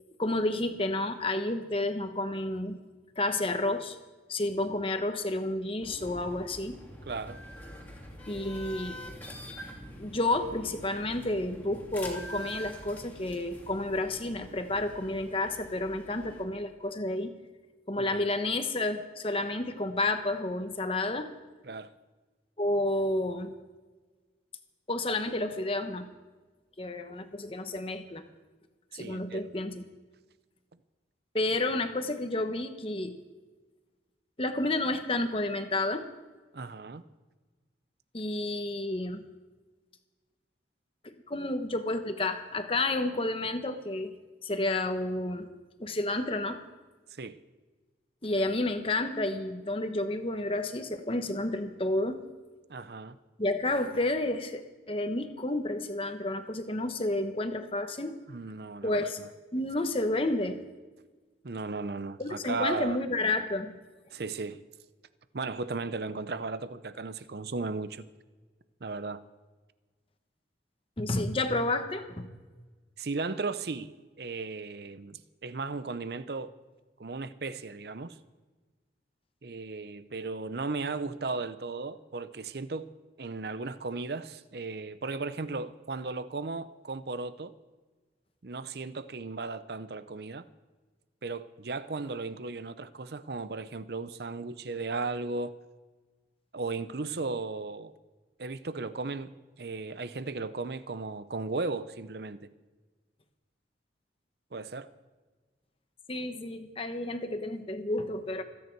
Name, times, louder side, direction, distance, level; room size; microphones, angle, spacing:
voice 1, 0.2-2.8 3.2-4.0 4.3-6.8 8.3-9.0 9.9-17.4 17.9-21.3 22.6-23.5 24.9-26.1 26.8-28.2 28.9-29.8 31.3-33.2 34.4-36.1 38.1-39.3 41.0-44.1 44.4-45.5 45.8-46.6 48.2-52.2 53.4-54.6 54.9-58.2 58.8-59.2 59.5-60.6 62.2-63.7 71.0-72.3 106.1-108.4, left 2 dB, 30° left, 1.0 m, -30 dB
sound 1, 5.8-16.4, equal, 10° left, 2.6 m, -45 dB
voice 2, 7.0-7.4 18.0-18.2 21.6-21.9 28.9-29.4 36.5-37.0 47.1-47.4 52.7-53.2 58.3-59.3 61.4-63.0 64.1-64.6 65.3-68.1 68.8-69.2 73.0-73.9 74.2-76.5 77.0-78.2 79.4-82.9 83.2-87.5 88.4-90.4 91.2-95.6 96.5-97.9 98.4-99.3 99.6-102.5 104.5-104.9, right 3 dB, 55° right, 0.7 m, -36 dB
26.0 x 9.5 x 4.6 m
head